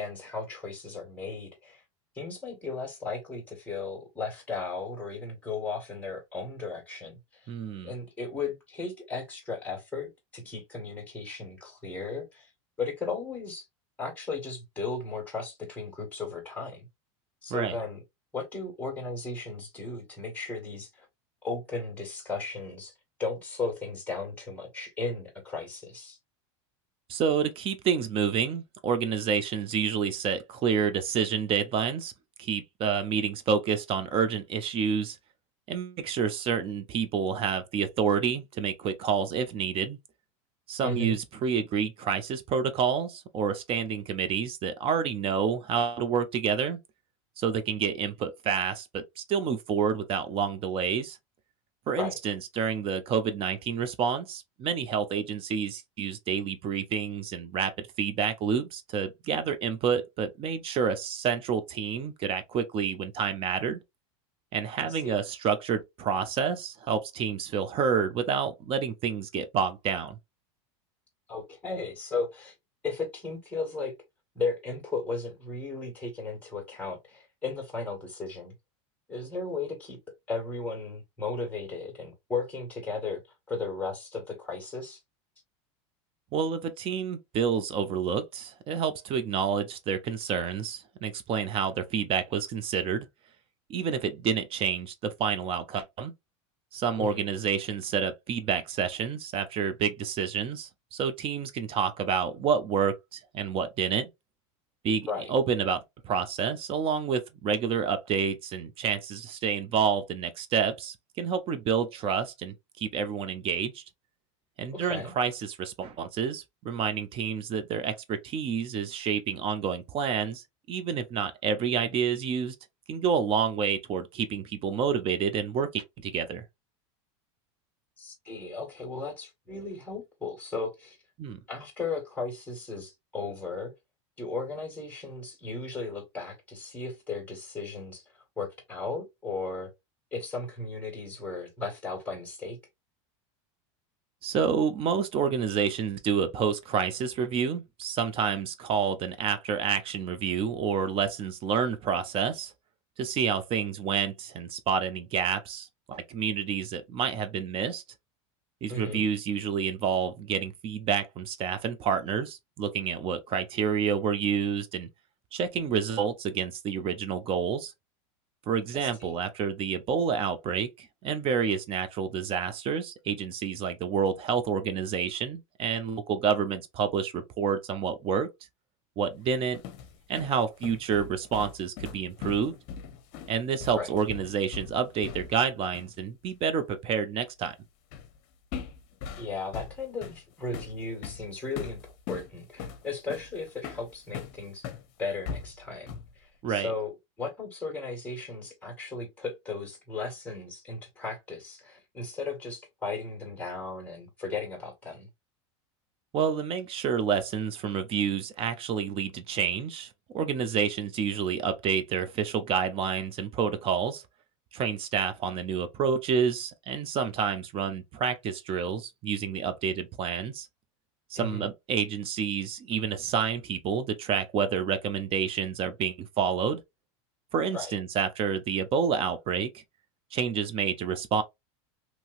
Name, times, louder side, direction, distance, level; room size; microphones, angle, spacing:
voice 1, 0.0-1.8 2.1-7.5 7.8-12.5 12.8-13.7 14.0-16.9 17.4-18.0 18.3-21.1 21.4-22.9 23.2-26.2 40.8-41.1 52.0-52.2 64.9-65.2 71.3-72.5 72.8-73.9 74.3-78.5 79.1-80.0 80.3-83.2 83.5-85.0 97.0-97.3 105.1-105.3 114.7-115.1 128.0-131.0 131.5-133.7 134.2-138.0 138.4-139.7 140.1-142.6 158.7-159.0 168.7-169.1 183.7-183.9 189.2-191.8 192.1-194.7 195.0-205.1 221.1-221.5 227.5-227.7, left 3 dB, 10° left, 1.6 m, -35 dB
voice 2, 7.5-7.9 17.5-17.8 27.1-32.1 32.4-35.2 35.7-40.0 40.7-46.8 47.4-51.2 51.9-63.8 64.5-70.2 86.3-93.1 93.7-96.1 96.7-104.1 104.8-113.8 114.6-122.5 122.9-126.4 131.2-131.4 144.2-152.5 153.0-157.8 158.6-164.9 165.3-167.7 168.5-178.3 179.0-179.6 180.1-182.5 183.3-187.5 196.4-196.7 206.1-214.0 214.5-220.5 221.1-226.6 227.3-229.6 230.1-231.2, right 7 dB, 35° right, 0.6 m, -29 dB
sound 1, 179.3-185.5 185.7-186.0 187.9-188.2 188.5-194.8 195.2-196.2, left 6 dB, 55° left, 0.7 m, -40 dB
3.0 x 2.8 x 2.4 m
supercardioid pair, 130°, 16 cm